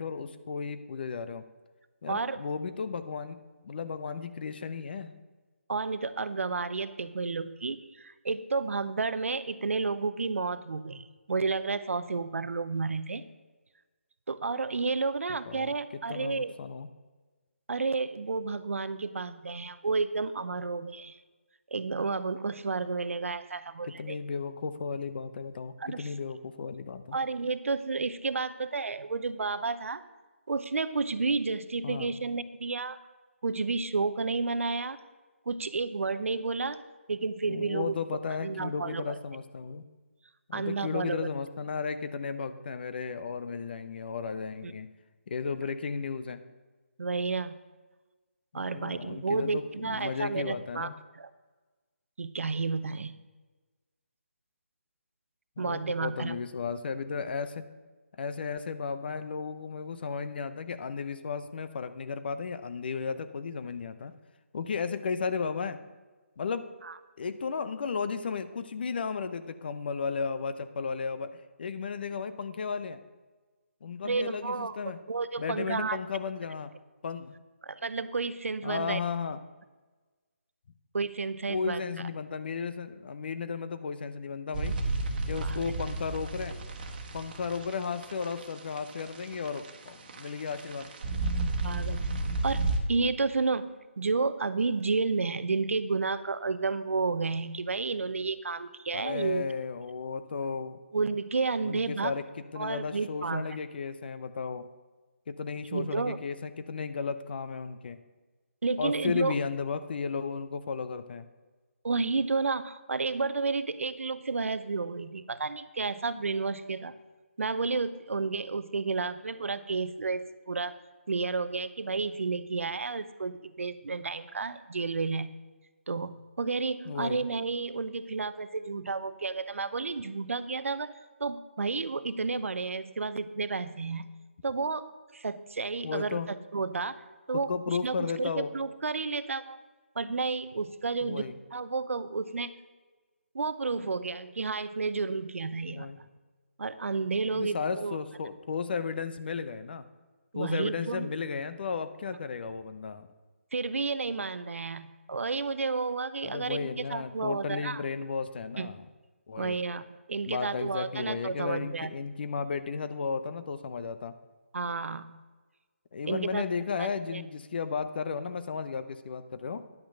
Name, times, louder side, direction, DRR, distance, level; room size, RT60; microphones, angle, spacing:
voice 1, 0.0-1.4 2.0-3.4 3.6-5.1 15.5-15.7 16.1-16.9 23.8-27.2 31.8-32.2 37.5-39.8 40.5-44.9 45.3-46.4 48.5-50.9 55.6-57.7 58.1-64.1 64.5-65.8 66.4-66.7 67.2-73.0 73.8-75.0 75.4-76.7 77.0-77.4 78.6-79.4 81.5-84.7 85.3-86.6 87.1-90.9 98.9-100.8 101.6-102.2 102.5-104.7 105.3-108.0 108.8-111.3 126.9-127.2 135.8-136.3 137.5-138.5 141.0-141.3 145.6-146.0 147.3-149.8 150.3-153.1 156.2-158.8 159.3-159.6 160.3-164.1 165.9-169.6, left 5 dB, 45° left, 11 dB, 0.7 m, -34 dB
voice 2, 2.1-2.4 5.7-13.2 14.3-16.5 17.7-21.2 21.7-24.2 25.8-26.1 27.1-30.0 30.5-33.0 33.4-35.0 35.5-36.8 37.1-39.1 40.5-41.3 44.6-44.7 47.0-47.6 48.5-50.9 51.2-51.3 52.2-53.1 55.6-56.4 66.8-66.9 74.0-76.0 77.6-79.0 80.9-81.8 85.4-85.6 91.6-92.1 92.4-99.4 100.9-102.1 102.6-103.4 105.7-106.2 108.6-109.4 111.8-117.0 117.4-120.8 121.1-125.3 125.9-130.9 131.2-134.1 134.4-139.6 140.0-141.2 141.5-142.5 143.3-145.9 146.6-148.0 150.3-151.1 153.5-157.8 158.6-158.7 159.4-159.8 160.1-161.9 164.5-165.2 166.1-166.4 166.8-167.2, right 4 dB, 75° right, 14 dB, 0.7 m, -31 dB
sound 1, 84.5-92.8, right 2 dB, 40° right, 1.4 m, -32 dB
10.5 x 5.9 x 6.5 m, 1.3 s
figure-of-eight pair, 160°, 7 cm